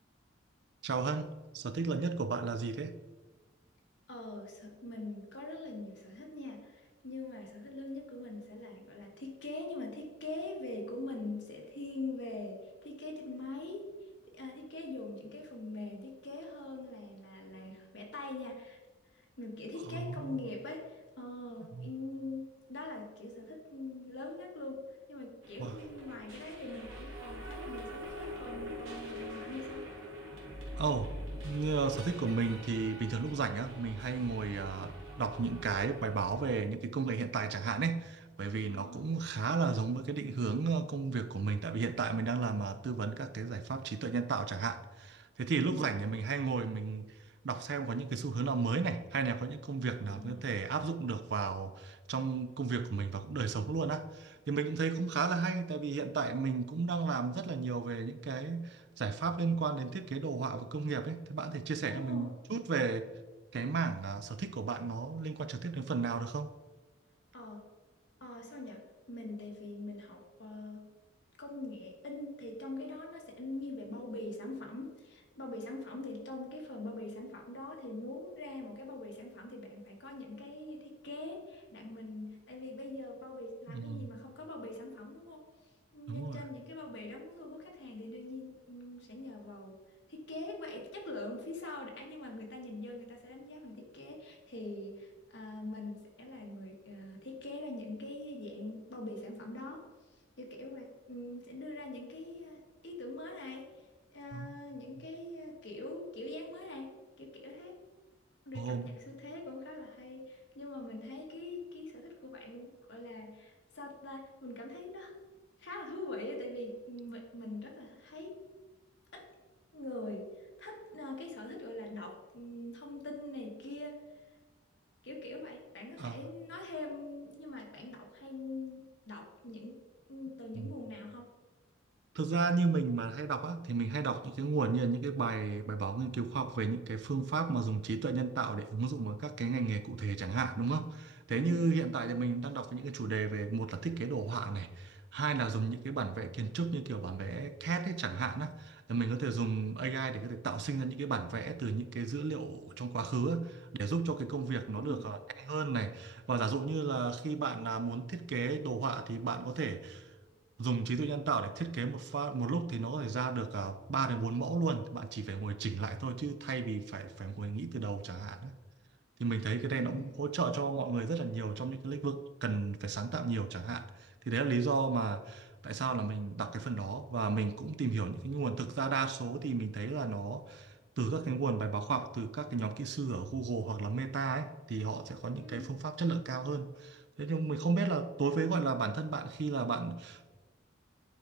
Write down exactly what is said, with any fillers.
Chào Hân, sở thích lớn nhất của bạn là gì thế? Ờ, sở mình có rất là nhiều sở thích nha. Nhưng mà sở thích lớn nhất của mình sẽ là gọi là thiết kế, nhưng mà thiết kế về của mình sẽ thiên về thiết kế trên máy, à, thiết kế dùng những cái phần mềm thiết kế hơn là là là vẽ tay nha. Mình kiểu thiết kế công Ồ, nghiệp ấy. Ờ, in- đó là kiểu sở thích lớn nhất luôn. Nhưng mà kiểu wow. bên ngoài cái đấy thì mình cũng còn khá là nhiều sở thích khác. Còn còn bạn thì sao? Ồ, như là sở thích của mình thì bình thường lúc rảnh á, mình hay ngồi ờ, đọc những cái bài báo về những cái công nghệ hiện tại chẳng hạn ấy. Bởi vì nó cũng khá là giống với cái định hướng ờ, công việc của mình. Tại vì hiện tại mình đang làm ờ, tư vấn các cái giải pháp trí tuệ nhân tạo chẳng hạn. Thế thì lúc rảnh thì mình hay ngồi mình đọc xem có những cái xu hướng nào mới này, hay là có những công việc nào có thể áp dụng được vào trong công việc của mình và cũng đời sống luôn á. Thì mình cũng thấy cũng khá là hay, tại vì hiện tại mình cũng đang làm rất là nhiều về những cái giải pháp liên quan đến thiết kế đồ họa và công nghiệp ấy. Thế bạn có thể chia sẻ cho mình Ồ. chút về cái mảng à, sở thích của bạn nó liên quan trực tiếp đến phần nào được không? Ờ, ờ, sao nhỉ? Mình tại vì mình học ờ, công nghệ in thì trong cái đó nó sẽ nghiêng về bao bì sản phẩm. Bao bì sản phẩm thì trong cái phần bao bì sản phẩm đó thì muốn ra một cái bao bì sản phẩm thì bạn phải có những cái thiết kế. Đặng mình tại vì bây giờ bao bì Ừ, làm cái gì mà không có bao bì sản phẩm đúng không? đúng Nên rồi. trên những cái bao bì đó muốn thu hút khách hàng thì đương nhiên ừm, sẽ nhờ vào thiết kế vậy chất lượng phía sau đã, nhưng mà người ta nhìn vô người ta sẽ đánh giá bằng thiết kế. Thì à, mình sẽ là người à, thiết kế ra những cái dạng bao bì sản phẩm đó, kiểu kiểu vậy. Ừm, sẽ đưa ra những cái à, ý tưởng mới này, à, những cái à, kiểu kiểu dáng mới này, kiểu kiểu thế, để Ồ, cập nhật xu thế cũng khá là hay. Nhưng mà mình thấy cái cái sở thích của bạn gọi là sao ta, mình cảm thấy nó khá là thú vị, tại vì mình, mình rất là thấy người thích à, cái sở thích gọi là đọc ừm, thông tin này kia, kiểu kiểu vậy. Bạn có à, thể nói thêm, nhưng mà bạn đọc hay đọc những từ ừ. những nguồn nào không? Thực ra như mình mà hay đọc á, thì mình hay đọc những cái nguồn như là những cái bài bài báo nghiên cứu khoa học về những cái phương pháp mà dùng trí tuệ nhân tạo để ứng dụng vào các cái ngành nghề cụ thể chẳng hạn, đúng không? Thế Ừ. như hiện tại thì mình đang đọc những cái chủ đề về, một là thiết kế đồ họa này, hai là dùng những cái bản vẽ kiến trúc như kiểu bản vẽ cát ấy chẳng hạn á, là mình có thể dùng a i để có thể tạo sinh ra những cái bản vẽ từ những cái dữ liệu trong quá khứ á, để giúp cho cái công việc nó được ờ, nhanh hơn này. Và giả dụ như là khi bạn là muốn thiết kế đồ họa thì bạn có thể dùng trí tuệ nhân tạo để thiết kế một pha một lúc thì nó có thể ra được uh, ba đến bốn mẫu luôn. Thì bạn chỉ phải ngồi chỉnh lại thôi, chứ thay vì phải phải ngồi nghĩ từ đầu chẳng hạn ấy. Thì mình thấy cái này nó cũng hỗ trợ cho mọi người rất là nhiều trong những cái lĩnh vực cần phải sáng tạo nhiều chẳng hạn. Thì đấy là lý do mà tại sao là mình đọc cái phần đó, và mình cũng tìm hiểu những cái nguồn. Thực ra đa số thì mình thấy là nó từ các cái nguồn bài báo khoa học, từ các cái nhóm kỹ sư ở Google hoặc là Meta ấy, thì họ sẽ có những cái phương pháp chất lượng cao hơn. Thế nhưng mình không biết là đối với gọi là bản thân bạn, khi là bạn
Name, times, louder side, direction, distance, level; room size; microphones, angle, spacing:
voice 1, 0.8-3.0 19.9-20.5 21.8-21.9 25.6-25.8 30.8-31.1 31.4-47.1 47.4-63.1 63.5-66.5 83.7-84.1 86.1-86.4 104.3-104.5 108.6-108.9 126.0-126.2 130.6-130.7 132.1-160.1 160.6-168.6 169.2-173.9 174.3-190.3, right 4 dB, 55° right, 0.4 m, -34 dB
voice 2, 4.1-18.8 19.1-29.9 38.6-39.1 45.6-46.0 50.0-50.5 61.8-62.4 67.3-67.6 68.2-70.9 71.4-85.4 85.9-89.8 90.1-103.8 104.1-107.8 108.4-115.2 115.6-118.4 119.1-119.3 119.7-124.4 125.0-129.8 130.1-131.4 141.3-141.6 154.7-155.1 169.7-170.1 185.4-185.7, left 2 dB, 60° left, 1.5 m, -43 dB
sound 1, 25.4-36.6, equal, 90° right, 2.2 m, -44 dB
9.7 x 4.8 x 3.9 m
head